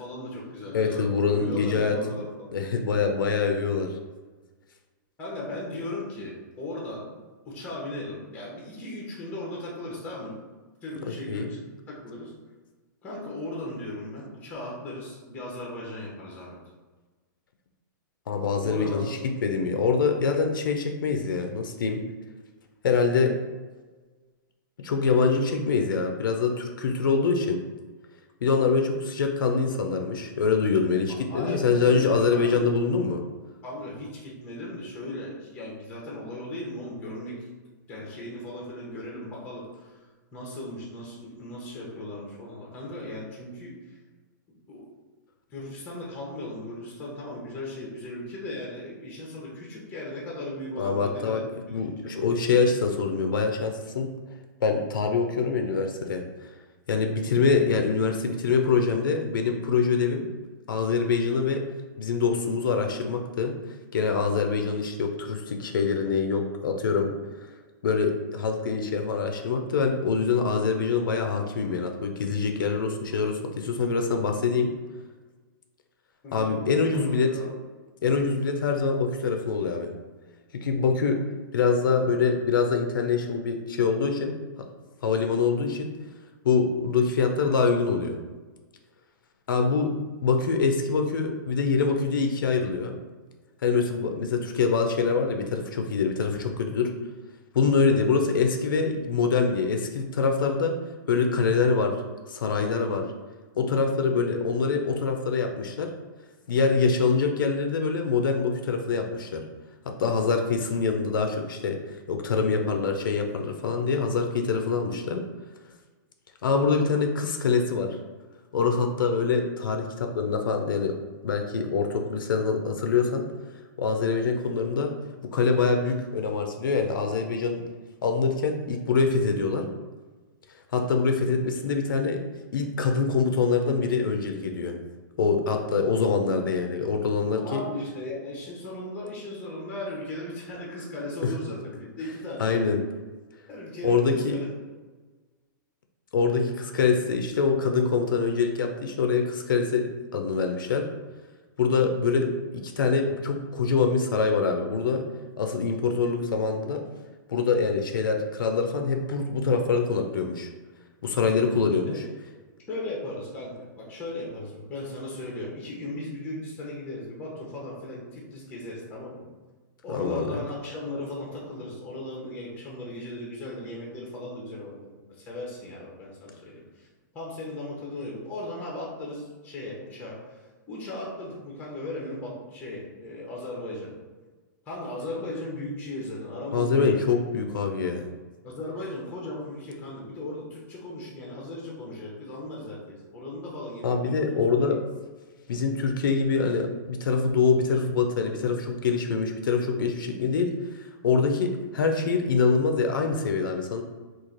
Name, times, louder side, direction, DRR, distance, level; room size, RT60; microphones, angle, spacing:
voice 1, 0.0-2.5 5.2-7.1 7.4-10.4 10.8-11.6 11.9-12.3 13.0-16.6 18.6-19.1 31.1-32.7 33.6-37.5 37.9-40.0 40.3-43.7 44.7-44.9 45.5-52.4 76.2-76.5 76.9-77.6 137.3-142.6 143.5-144.5 161.9-162.0 162.7-169.2 169.8-176.9 177.1-180.4 180.7-183.9 184.7-187.0 188.4-194.6, left 1 dB, 15° left, -3 dB, 0.7 m, -37 dB
voice 2, 0.7-2.0 2.5-3.9 11.1-11.5 18.3-22.0 22.8-23.4 24.8-27.6 28.4-33.2 50.8-51.4 51.7-54.1 54.6-56.2 56.9-60.3 60.7-61.6 62.0-63.5 63.9-67.1 67.8-74.7 76.3-77.3 78.0-79.9 80.5-81.2 81.5-84.4 85.0-85.9 86.4-88.2 89.5-93.0 93.6-96.9 97.5-100.7 101.1-101.9 102.3-103.0 103.5-105.9 106.5-109.4 109.9-111.8 112.1-115.2 116.4-118.0 118.5-120.9 121.2-123.2 123.8-124.9 125.2-127.6 128.0-129.7 130.7-132.2 132.5-134.8 135.2-137.6 142.4-142.8 143.8-144.4 146.1-150.8 151.6-155.0 155.4-156.8 157.3-160.5 161.0-162.0 169.9-170.4 186.5-188.1 193.8-194.8 195.5-200.5 201.0-203.8, left 5 dB, 85° left, 4 dB, 0.5 m, -24 dB
3.1 x 2.4 x 3.7 m, 1.3 s
hypercardioid pair, 160°, 11 cm